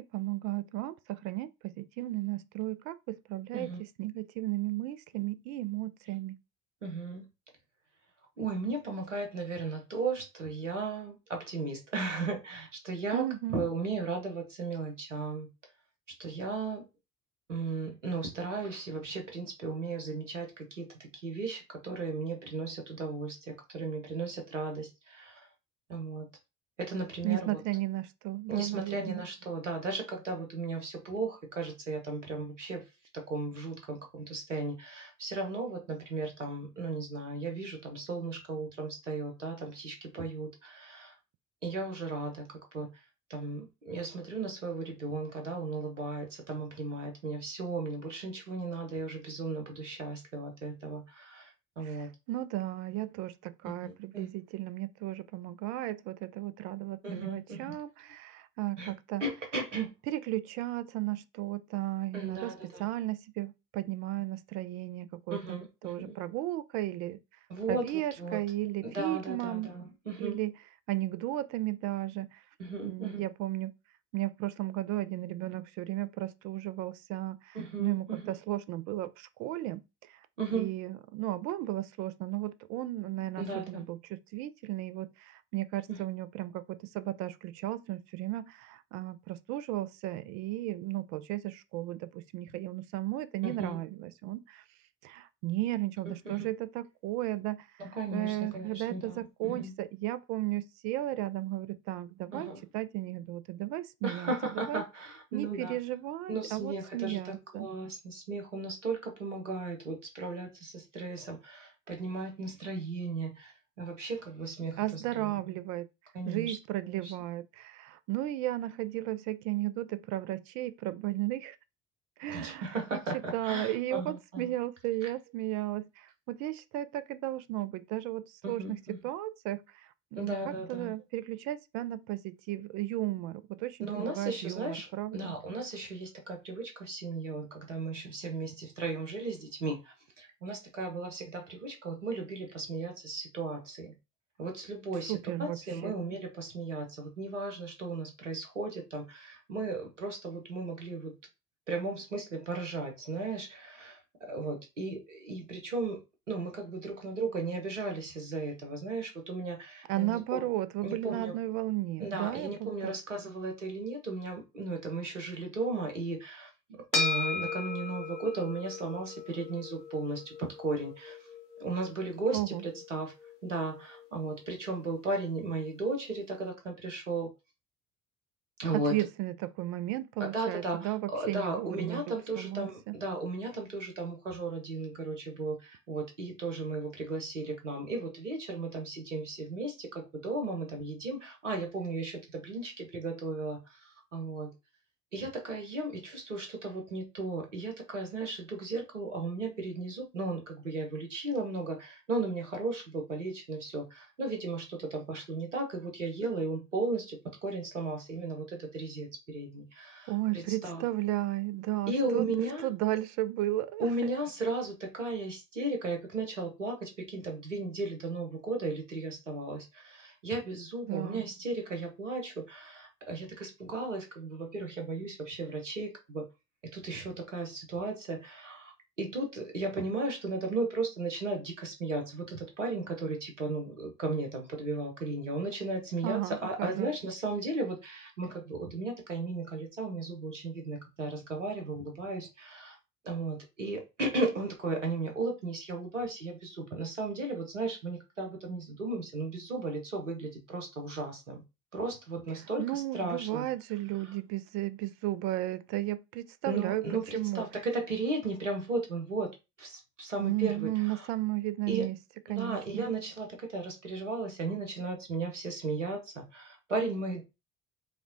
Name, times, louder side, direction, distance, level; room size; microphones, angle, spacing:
voice 1, 0.1-3.7 4.0-6.4 13.1-13.6 27.2-29.2 51.8-59.2 60.1-67.2 67.7-69.7 70.2-70.6 70.9-72.4 72.8-73.7 74.1-79.8 80.1-80.2 80.5-94.6 95.0-102.5 102.7-104.8 105.3-107.7 114.8-115.9 116.3-121.6 122.2-123.0 123.3-135.3 145.1-145.9 159.9-162.9 172.3-172.6 178.7-183.0 210.1-212.3 212.6-213.9 220.9-221.3 236.0-236.9 252.6-257.5 260.2-262.0 262.3-262.8, right 16 dB, 50° right, 0.4 m, -34 dB
voice 2, 6.8-7.3 8.4-13.2 13.5-15.5 16.2-16.8 17.5-25.5 25.9-26.3 26.8-27.6 28.5-32.8 33.1-41.1 41.6-42.9 43.3-52.1 53.8-54.3 57.0-57.8 58.8-58.9 59.2-59.9 62.1-62.9 65.3-66.1 67.5-67.9 68.2-68.4 68.8-70.4 72.6-73.2 77.5-78.4 80.4-80.7 83.4-83.8 85.9-86.0 93.4-93.8 96.1-96.5 98.0-99.7 102.3-102.6 104.0-105.8 106.3-115.3 116.1-116.6 116.9-117.1 122.3-124.5 128.4-129.0 130.2-130.9 133.9-143.9 144.4-151.1 151.7-156.0 156.3-160.5 160.8-161.3 162.0-166.5 166.9-171.2 171.6-173.1 173.4-177.3 178.6-178.9 180.3-194.5 195.1-210.8 211.9-212.7 213.8-226.3 226.7-242.8 243.0-251.4 251.7-253.5 256.4-259.3 259.6-261.1 261.7-261.9 262.3-267.2, right 3 dB, 90° right, 0.7 m, -36 dB
sound 1, 166.9-175.5, left 4 dB, 85° left, 0.8 m, -38 dB
4.9 x 2.1 x 2.5 m
figure-of-eight pair, 50°, 36 cm